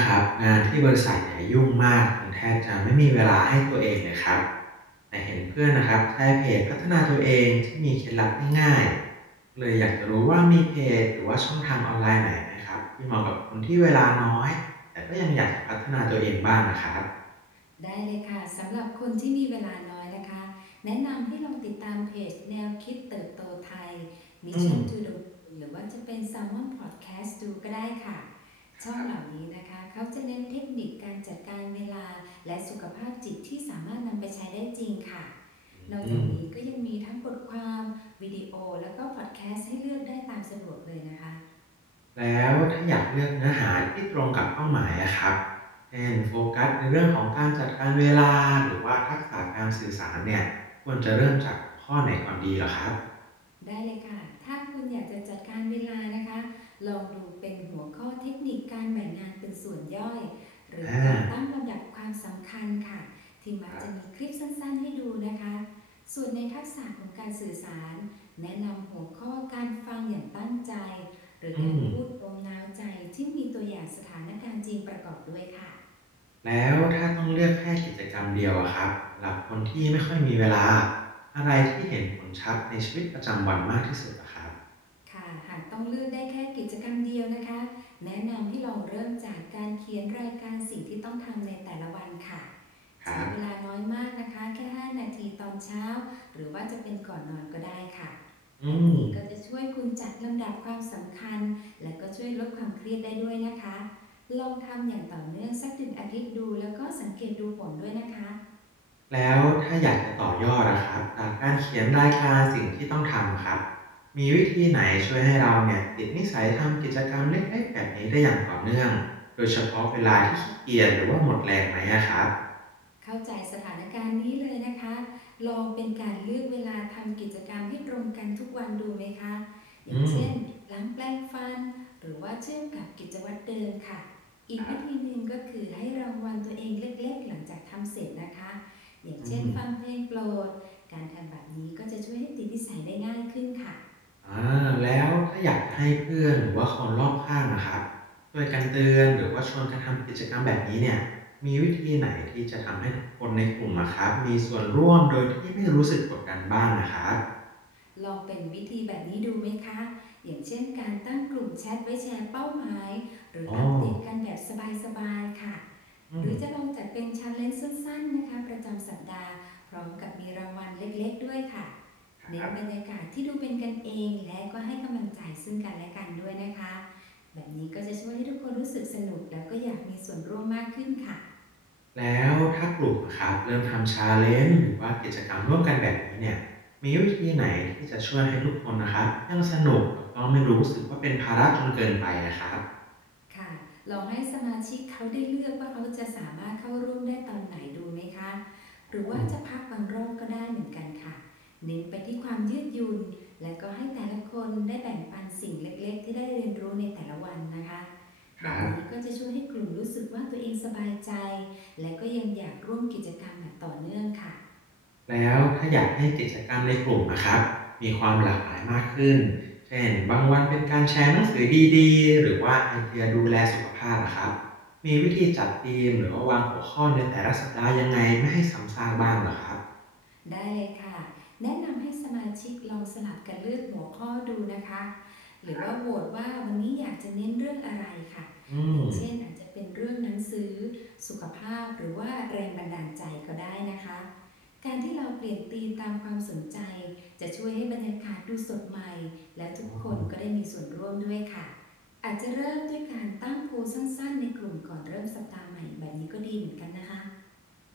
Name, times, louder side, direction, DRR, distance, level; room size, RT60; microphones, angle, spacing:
voice 1, 0.0-4.4 5.1-8.9 9.6-14.6 14.9-17.0 24.5-24.8 29.0-29.1 35.8-36.4 42.2-45.4 45.9-50.4 50.9-51.6 51.9-52.9 60.8-61.2 63.7-63.8 71.5-71.9 76.4-80.8 81.3-84.5 93.0-93.3 98.6-99.1 109.1-113.6 114.1-119.0 119.4-122.3 129.9-130.2 134.6-134.7 139.2-139.5 144.2-147.8 148.3-151.0 151.4-157.2 163.5-163.9 166.1-166.4 172.2-172.5 182.0-186.4 186.8-192.6 199.1-199.3 208.4-208.7 215.1-217.4 217.8-219.3 219.7-224.3 224.8-229.6 235.6-235.7 238.5-239.0 249.7-250.0, right 1 dB, 50° right, -3 dB, 0.6 m, -23 dB
voice 2, 17.8-25.2 25.4-35.3 35.6-41.4 53.6-65.6 66.1-68.1 68.4-75.8 85.1-92.5 93.1-98.2 98.7-103.9 104.3-108.4 123.0-134.1 134.5-143.9 157.7-165.6 166.2-171.7 172.3-181.3 193.3-214.4 230.2-244.1 244.6-251.5 252.0-257.1, left 2 dB, 65° left, 0 dB, 0.5 m, -35 dB
2.7 x 2.3 x 2.3 m, 0.92 s
head